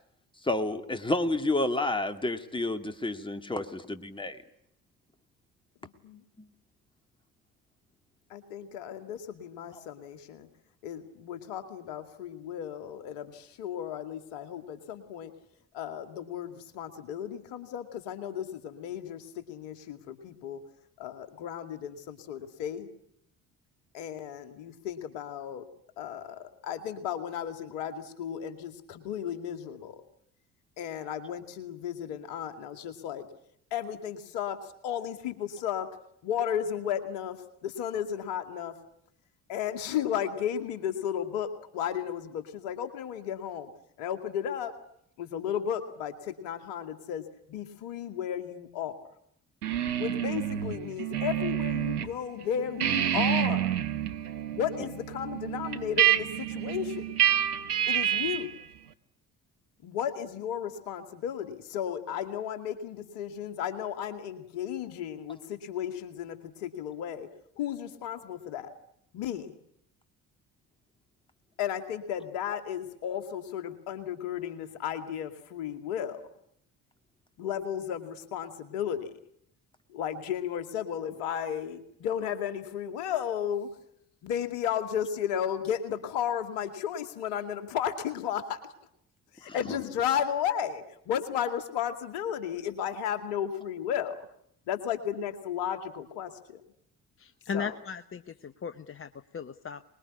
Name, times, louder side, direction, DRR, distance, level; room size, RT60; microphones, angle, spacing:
voice 1, 0.4-4.4 89.5-89.8, left 2 dB, 10° left, 8 dB, 2.0 m, -30 dB
voice 2, 5.8-6.2 8.3-10.5 10.8-15.3 15.7-20.6 21.0-22.9 23.9-25.6 26.0-30.0 30.8-33.3 33.7-35.9 36.2-38.7 39.5-43.7 44.0-44.7 45.2-47.2 47.5-49.0 50.0-53.7 54.5-57.1 57.9-58.5 59.8-67.3 67.6-68.7 69.1-69.5 71.6-76.2 77.4-79.1 79.9-83.7 84.2-88.6 89.3-94.2 94.7-96.6 97.5-97.7, left 9 dB, 65° left, 9 dB, 2.5 m, -34 dB
sound 1, 49.6-52.1 52.4-58.6, right 10 dB, 80° right, 1.1 m, -28 dB
voice 3, 97.2-99.8, left 6 dB, 30° left, 11 dB, 1.0 m, -37 dB
25.0 x 21.0 x 10.0 m, 0.73 s
figure-of-eight pair, 50°, 45 cm